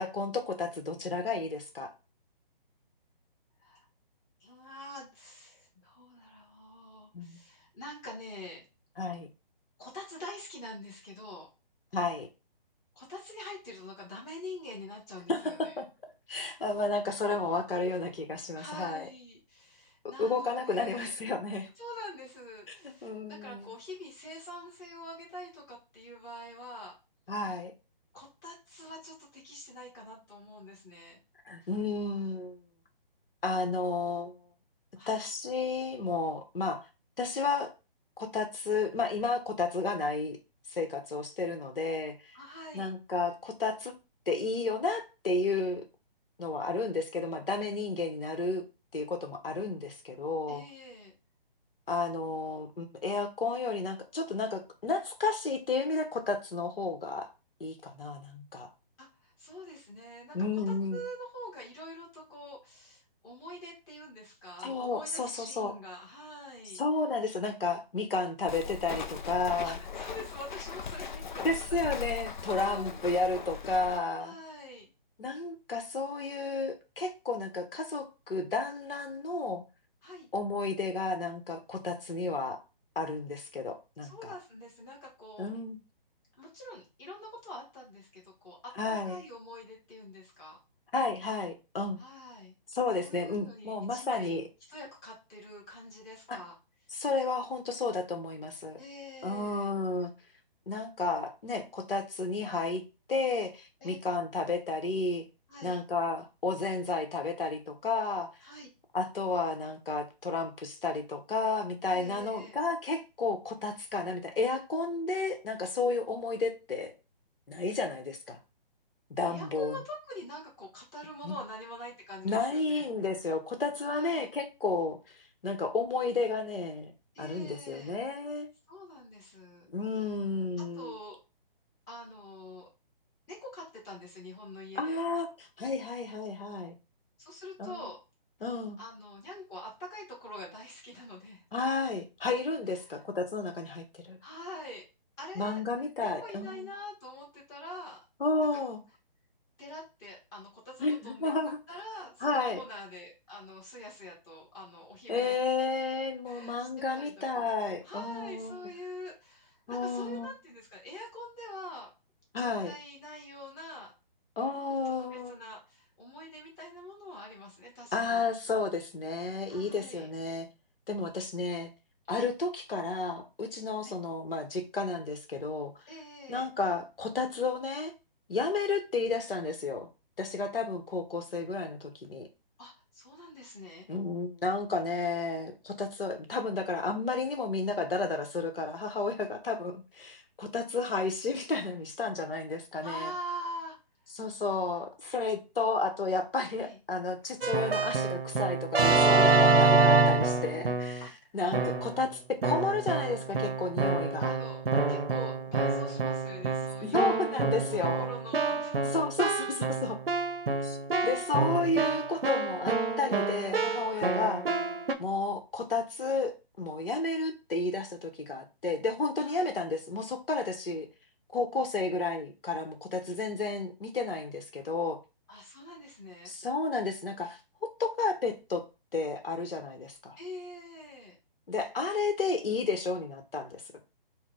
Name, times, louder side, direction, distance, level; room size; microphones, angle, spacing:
voice 1, 0.0-1.9 7.1-7.4 9.0-9.3 11.9-12.3 15.3-15.8 16.3-19.1 20.2-21.7 22.7-22.8 23.0-23.7 27.3-27.7 31.5-32.6 33.4-34.4 35.1-36.8 37.2-37.7 38.2-40.4 40.7-42.1 42.7-43.9 44.3-45.8 46.4-48.6 48.9-50.6 51.9-57.3 57.6-58.7 60.3-61.0 64.6-65.7 66.7-69.8 71.4-74.3 75.2-79.6 80.3-82.6 83.0-84.3 85.4-85.8 88.8-89.2 90.9-92.0 92.7-94.5 96.3-96.4 96.9-98.8 99.2-100.1 100.7-102.8 103.1-105.2 105.6-108.3 108.9-116.9 117.5-118.4 119.1-119.8 121.2-121.4 122.2-125.2 125.4-126.9 127.2-128.5 129.7-130.9 134.7-136.7 137.6-137.9 138.4-138.8 141.5-144.2 145.3-146.7 148.2-148.8 150.8-151.6 152.2-152.6 155.1-158.5 159.7-160.3 162.3-162.7 164.4-165.4 167.9-170.5 170.9-171.7 172.1-175.7 176.3-177.9 178.3-179.9 180.2-182.3 183.9-193.1 194.1-201.0 201.3-204.3 206.8-208.1 208.9-210.0 210.6-210.8 211.0-214.4 215.0-220.9 221.3-225.0 226.2-227.4 227.8-228.6 228.9-230.2 231.5-233.6, left 3 dB, 70° left, 1.1 m, -32 dB
voice 2, 4.4-8.6 9.8-11.5 12.9-15.7 18.5-21.1 21.8-26.9 28.1-31.2 35.0-35.2 42.3-42.9 50.5-51.1 59.0-60.4 60.7-66.8 69.6-71.8 72.5-73.1 74.2-74.9 80.0-80.3 84.0-85.5 86.4-90.6 92.0-92.5 93.0-94.4 94.7-96.5 98.8-99.7 103.8-104.0 105.5-105.8 108.4-108.7 111.9-112.6 119.2-122.9 123.9-124.3 127.1-128.0 128.7-129.7 130.7-131.2 131.9-132.7 133.3-135.0 137.2-138.0 138.8-141.4 142.8-143.0 144.2-144.8 145.2-145.6 146.0-148.0 148.5-148.6 149.6-155.4 156.3-157.4 157.8-161.9 162.3-163.9 164.7-164.8 165.1-168.3 169.5-170.1 172.1-172.3 173.8-174.0 175.9-176.5 182.6-183.9 192.8-193.8 196.6-196.8 201.0-201.1 204.2-204.6 204.9-207.2 207.6-208.9 213.9-214.2 219.2-219.5 225.3-226.3 230.2-231.2, left 1 dB, 10° left, 1.0 m, -45 dB
Walk footsteps, 68.5-74.0, left 6 dB, 55° left, 0.5 m, -39 dB
Keyboard (musical), 197.4-201.1 201.5-202.0 202.4-214.9, right 3 dB, 80° right, 0.8 m, -27 dB
4.5 x 2.2 x 3.7 m
figure-of-eight pair, 145°, 29 cm